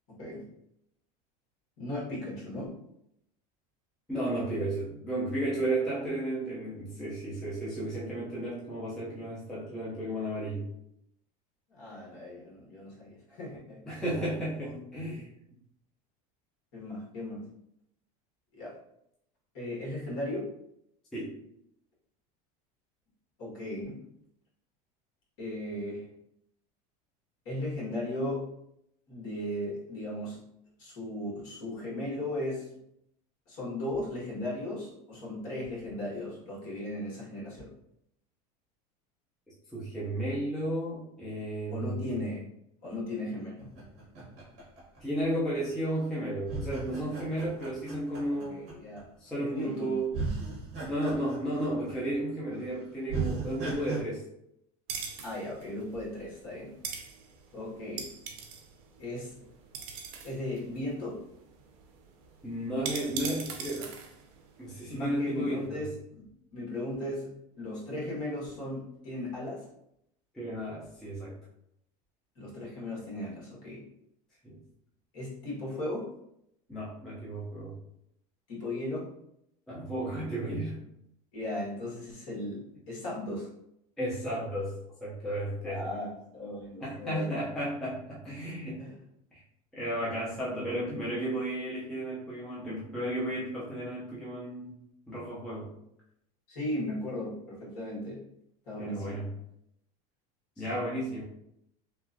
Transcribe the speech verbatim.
Ok. No es Pikachu, ¿no? No, no es Pikachu. Con que Pikachu era starter en el... en- sí, sí, soy, soy suficientemente nerd como para saber que no es starter en el Pokémon amarillo. Ah, no, yo no, yo no sabía eso. ¿Qué más? ¿Qué más? Ya. Eh, ¿es legendario? Sí. Ok. Eh, ¿es legendario de, digamos, su, su gemelo es... ¿Son dos legendarios o son tres legendarios los que vienen en esa generación? Su gemelo ¿O no em, tiene, o no tiene gemelo? tiene algo parecido a un gemelo. O sea, no son gemelos, pero sí son Ok, como... ya. Son Es un Mewtwo. grupo... No, no, no, no, no, porque no tiene un gemelo, tiene, tiene como... Es un grupo de tres. Ah, ya, ok, grupo de tres, está bien. Ok. ¿Es, es de viento? No es... No es creo- no sé si Más tiene un tipo bien, de mi pregunta viento. es, mi pregunta es, ¿los tres gemelos son, tienen alas? Tiene nada, sí, exacto. Los tres gemelos tienen alas, ok. Sí. ¿Es tipo fuego? No, no es tipo juego. ¿Tipo hielo? Tampoco es tipo hielo. Ya, entonces es el... Es Zapdos. Es Zapdos, exactamente. Ah, está bueno, está bueno. Era bacán Zapdos, era el primero que podía elegir en el Pokémon, el primero que podía obtener en el Pokémon Rojo Fuego. Sí, me acuerdo perfectamente. Está Era buenísimo. bueno. Ya, Sí. buenísimo.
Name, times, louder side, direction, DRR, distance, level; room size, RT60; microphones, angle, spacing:
voice 1, 0.1-0.4 1.8-2.8 11.7-13.8 14.5-14.8 15.1-15.2 16.7-17.4 18.5-18.7 19.5-20.5 23.4-24.0 25.4-26.1 27.4-28.5 29.1-30.4 30.8-32.7 33.5-37.7 41.7-42.5 42.8-43.7 48.3-49.1 49.4-49.9 55.2-56.7 57.5-58.1 59.0-59.4 60.2-61.2 63.8-63.9 64.9-65.9 66.2-67.3 67.6-69.6 72.3-73.8 75.1-76.1 78.5-79.1 81.3-83.5 85.7-87.4 88.8-88.9 96.5-98.2 98.7-99.2 100.6-100.8, left 1 dB, 50° left, -5 dB, 1.4 m, -37 dB
voice 2, 4.1-10.7 13.9-15.3 21.1-21.4 39.7-42.2 45.0-48.7 49.2-50.1 50.9-54.3 62.4-63.9 64.6-65.9 70.3-71.3 74.4-74.6 76.7-77.8 79.7-80.8 84.0-85.8 86.8-88.8 89.3-89.4 89.7-94.8 95.1-95.7 98.8-99.3 100.6-101.2, right 1 dB, 5° left, -8 dB, 0.3 m, -33 dB
sound 1, 43.6-45.6 46.5-49.0 49.6-49.8 50.1-52.2 52.6-52.7 53.1-54.0, right 4 dB, 35° right, 1.1 m, -37 dB
sound 2, 54.9-65.7, right 6 dB, 65° right, 0.5 m, -43 dB
2.9 x 2.4 x 2.5 m, 0.77 s
cardioid pair, 180°, 20 cm